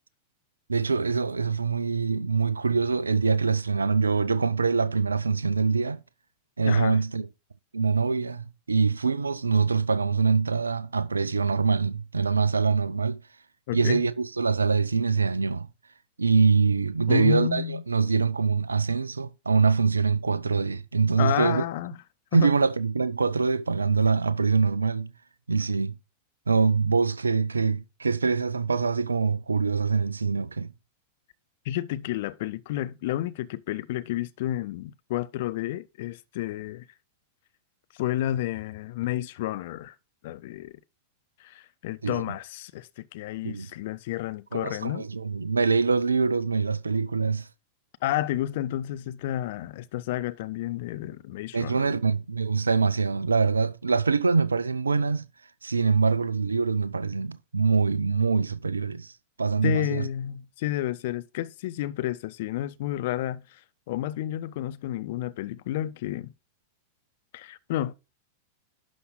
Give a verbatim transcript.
De hecho, eso, eso fue muy, muy curioso. El día que la estrenaron, yo, yo compré la primera función del día. En ese Ajá, momento tenía una novia y fuimos, nosotros pagamos una entrada a precio normal, era una sala normal. Y ese ok. día justo la sala de cine se dañó. Y debido al Oh, daño nos dieron como un ascenso a una función en cuatro d. Entonces fue, ah, vimos la película en cuatro d pagándola a precio normal. Y sí. No, ¿vos qué, qué, qué experiencias han pasado así como curiosas en el cine o qué? fíjate que la película, la única que película que he visto en cuatro D, este, fue la de Maze Runner, la de el Sí, Thomas, este, que ahí sí. lo encierran y corren, Conozco ¿no? Maze Runner. Me leí los libros, me leí las películas. Ah, ¿te gusta entonces esta, esta saga también de, de Maze Maze Runner? Runner me, me gusta demasiado, la verdad. Las películas me parecen buenas, sin embargo, los libros me parecen muy, muy superiores. Pasan Sí, demasiadas. sí debe ser, es casi siempre es así, ¿no? Es muy rara, o más bien yo no conozco ninguna película que, bueno,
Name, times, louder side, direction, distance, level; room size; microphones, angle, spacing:
voice 1, 0.7-6.0 6.6-7.3 7.7-13.2 13.7-15.7 16.2-21.6 22.3-25.1 25.5-25.9 26.5-30.7 42.0-42.3 43.4-43.7 44.5-47.5 51.5-55.3 55.6-59.1 59.4-60.1, right 4 dB, 75° right, 0.5 m, -24 dB
voice 2, 6.7-7.0 13.7-14.0 17.1-17.8 21.2-22.0 22.3-22.5 31.7-36.8 37.9-39.9 40.2-40.7 41.4-45.1 48.0-51.9 59.6-63.6 63.9-66.3 67.3-67.9, left 13 dB, 50° left, 0.6 m, -31 dB
11.5 x 5.7 x 3.7 m
figure-of-eight pair, 90°, 0 cm